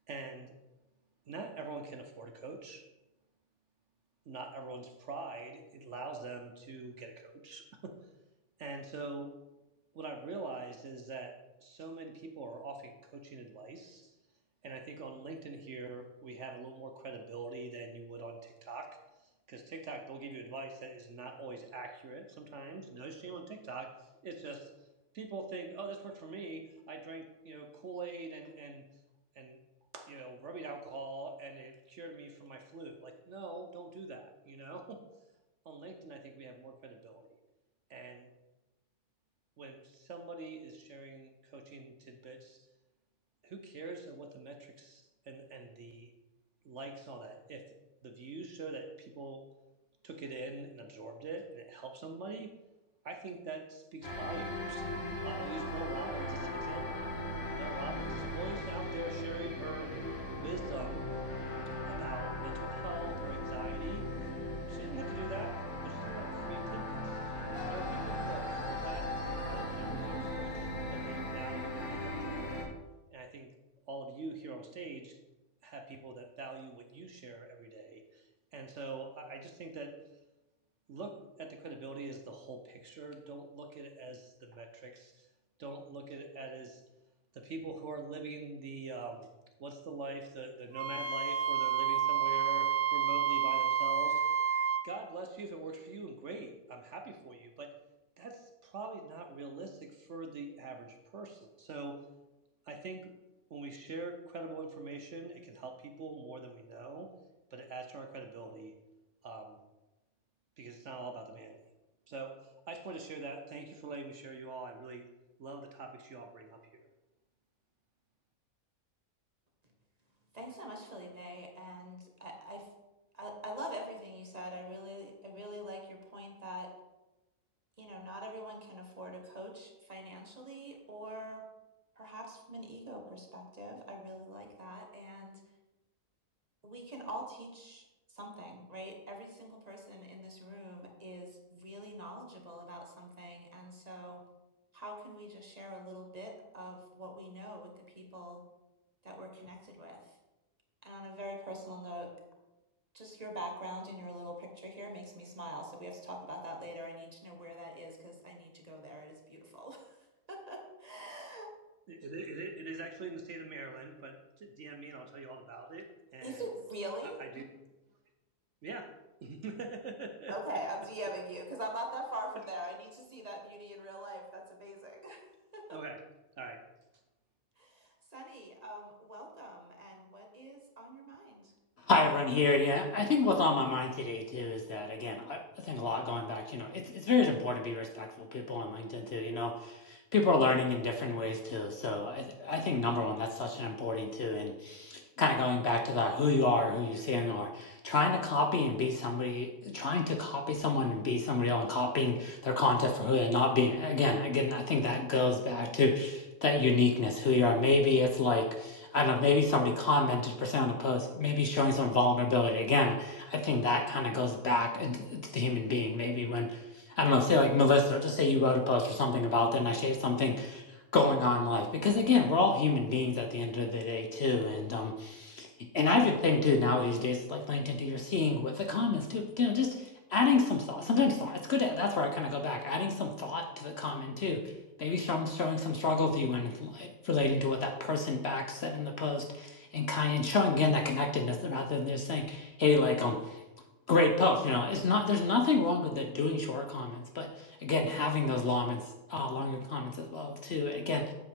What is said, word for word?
And not everyone can afford a coach. Not everyone's pride it allows them to get a coach. And so what I've realized is that so many people are offering coaching advice. And I think on LinkedIn here, we have a little more credibility than you would on TikTok. Because TikTok, they'll give you advice that is not always accurate sometimes. No shame on TikTok. It's just people think, oh, this worked for me. I drank, you know, Kool-Aid and, and, and you know, rubbing alcohol, and it cured me from my flu. Like, no, don't do that, you know? On LinkedIn, I think we have more credibility. And when somebody is sharing coaching tidbits, who cares what the metrics and, and the likes on that? If the views show that people took it in and absorbed it and it helped somebody, I think that speaks volumes. I use Mel Robbins as an example. Mel Robbins is always out there sharing her wisdom about mental health or anxiety. She didn't have to do that, but she's got free tidbits. Other people that that and I think all of you here on stage have people that value what you share every day. And so I just think that look at the credibility as the whole picture. Don't look at it as the metrics. Don't look at it as the people who are living the, um, what's the life, the, the nomad life, where they're living somewhere remotely by themselves. God bless you if it works for you, and great, I'm happy for you, but that's probably not realistic for the average person. So I think when we share credible information, it can help people more than we know, but it adds to our credibility. Um, because it's not all about the vanity. So I just wanted to share that. Thank you for letting me share you all. I really love the topics you all bring up here. Thanks so much, Felipe. And I, I, I love everything you said. I really, I really like your point that, you know, not everyone can afford a coach financially or perhaps from an ego perspective. I really like that. And we can all teach something, right? Every single person in this room is really knowledgeable about something. And so how can we just share a little bit of what we know with the people that we're connected with? And on a very personal note, just your background and your little picture here makes me smile. So we have to talk about that later. I need to know where that is because I need to go there. It is beautiful. It, it, it is actually in the state of Maryland, but D M me and I'll tell you all about it. And is it really? I, I do. Yeah. Okay, I'm DMing you because I'm not that far from there. I need to see that beauty in real life. That's amazing. Okay, all right. Sunny, um, welcome. And what is on your mind? Hi, everyone here. Yeah, I think what's on my mind today too is that, again, I think a lot going back, you know, it's, it's very important to be respectful of people on LinkedIn too, you know. People are learning in different ways too. So I, th- I think number one, that's such an important too. And kind of going back to that, who you are, who you say you are, trying to copy and be somebody, trying to copy someone and be somebody else, and copying their content for who they're not being. Again, again, I think that goes back to that uniqueness, who you are. Maybe it's like, I don't know, maybe somebody commented per se on the post, maybe showing some vulnerability. Again, I think that kind of goes back into, into the human being. Maybe when, I don't know, say like Melissa, just say you wrote a post or something about that and I shared something going on in life. Because again, we're all human beings at the end of the day too. And um, and I would think too now these days, like LinkedIn, you're seeing with the comments too, you know, just adding some thought. Sometimes thought, it's good. To, that's where I kind of go back, adding some thought to the comment too. Maybe showing, showing some struggles you went relating to what that person back said in the post, and kind of showing again that connectedness rather than just saying, hey, like um, great post. You know, it's not. There's nothing wrong with it doing short comments, but again, having those long, uh, longer comments as well too. Again.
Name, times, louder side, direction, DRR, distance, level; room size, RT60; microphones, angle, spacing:
voice 1, 0.1-0.5 1.3-2.9 4.3-7.9 8.6-9.3 9.9-14.2 14.6-24.9 25.1-28.8 29.3-29.6 29.9-35.0 35.6-37.3 37.9-38.3 39.6-42.7 43.4-46.1 46.6-47.7 48.0-49.4 50.0-52.5 53.0-54.9 55.2-57.1 57.5-61.0 61.7-64.3 64.7-67.2 67.7-72.6 73.1-73.5 73.9-75.2 75.6-79.9 80.9-85.3 85.6-86.8 87.3-89.3 89.6-94.4 94.8-97.7 98.2-102.0 102.6-103.1 103.5-107.1 107.5-108.7 109.2-109.6 110.6-111.6 112.1-115.1 115.4-116.9 161.9-165.9 166.1-166.4 167.0-167.5 168.6-168.9 169.2-170.3 175.7-176.0 176.4-176.6, right 3 dB, 60° right, 5 dB, 1.0 m, -44 dB
sound 1, 54.0-72.7, left 1 dB, 75° left, 2.2 m, -38 dB
Wind instrument woodwind instrument, 90.7-94.9, right 8 dB, 85° right, 1.2 m, -30 dB
voice 2, 120.3-122.7 123.1-126.7 127.8-131.5 132.0-135.4 136.6-137.8 138.1-144.2 144.7-148.4 149.0-150.2 150.8-152.1 152.9-160.0 160.3-161.5 166.2-167.2 170.3-175.2 175.5-175.8 177.6-181.5, right 1 dB, 30° right, 2 dB, 1.3 m, -44 dB
voice 3, 181.9-234.5 234.8-243.4 243.9-251.1, left 3 dB, 55° left, 4 dB, 0.8 m, -29 dB
8.6 x 7.7 x 3.5 m, 1.0 s
omnidirectional pair, 1.5 m